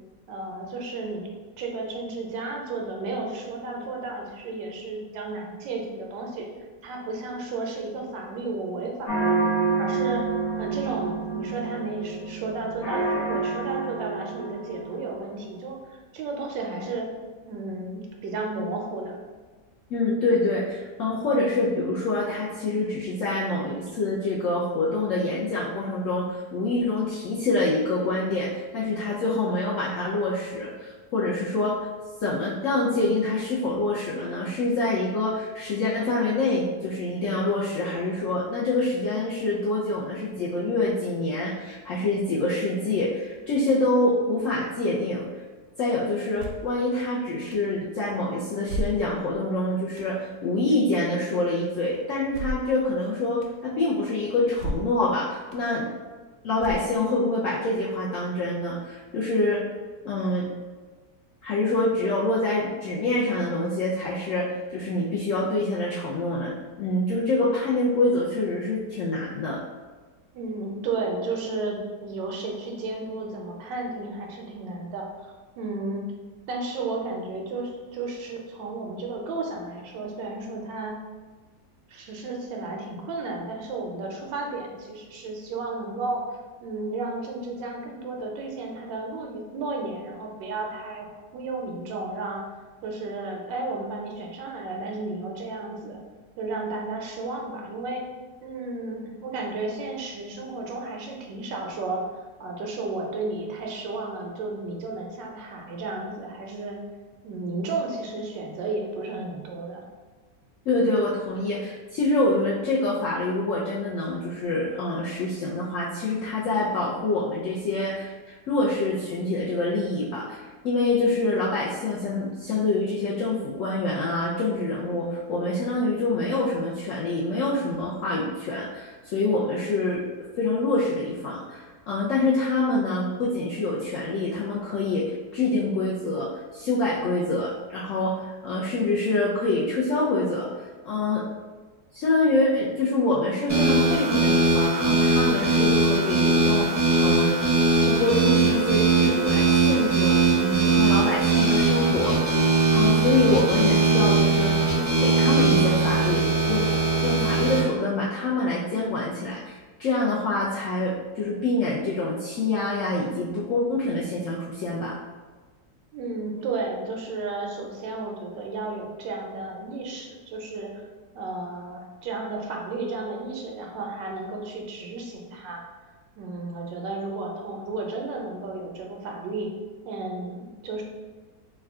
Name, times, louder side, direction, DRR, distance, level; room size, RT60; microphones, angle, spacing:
voice 1, 0.3-1.2 1.6-6.5 6.8-9.4 9.8-10.2 10.6-17.1 17.5-19.2 70.3-76.1 76.5-81.0 81.9-86.2 86.6-92.4 92.8-96.0 96.4-98.0 98.4-106.8 107.2-109.8 165.9-170.7 171.1-175.6 176.2-179.5 179.8-180.8, right 3 dB, 90° right, 1 dB, 1.3 m, -33 dB
sound 1, 9.1-15.2, right 4 dB, 50° left, 0.9 m, -28 dB
voice 2, 19.9-31.9 32.2-45.4 45.8-55.9 56.4-59.6 60.0-60.5 61.4-69.6 110.7-130.0 130.4-141.2 141.9-147.3 147.8-154.6 155.0-156.7 157.0-165.0, left 2 dB, 80° left, -6 dB, 0.7 m, -26 dB
sound 2, 46.4-46.8 47.5-47.6 48.7-49.3 50.0-50.1 52.3-52.8 53.4-53.5 54.5-55.0 55.5-55.6 56.6-57.1, right 1 dB, 70° right, 1.0 m, -33 dB
sound 3, 143.5-157.6, right 3 dB, 25° right, 0.4 m, -21 dB
3.6 x 2.2 x 3.5 m, 1.4 s
omnidirectional pair, 1.9 m